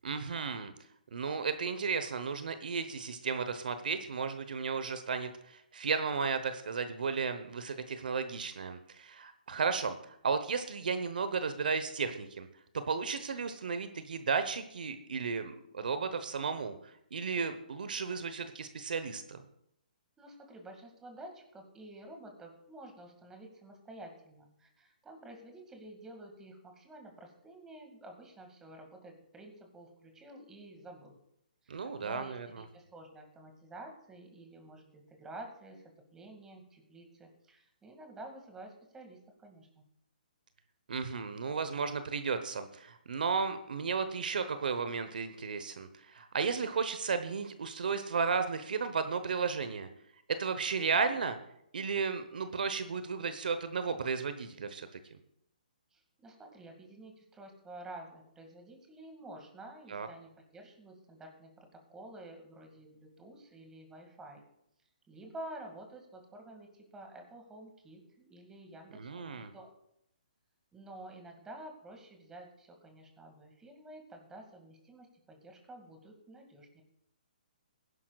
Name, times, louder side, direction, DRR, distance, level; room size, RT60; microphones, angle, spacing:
voice 1, 0.0-0.7 1.1-12.5 12.7-16.8 17.1-19.4 31.7-32.5 40.9-49.9 50.3-51.4 51.7-55.0 59.9-60.1 68.9-69.5, right 5 dB, 70° right, 10 dB, 1.1 m, -34 dB
voice 2, 20.2-31.2 31.6-39.9 55.9-64.4 65.1-69.7 70.7-76.8, right 1 dB, 10° right, 3 dB, 2.1 m, -50 dB
21.5 x 11.0 x 2.4 m, 0.76 s
hypercardioid pair, 145°, 5 cm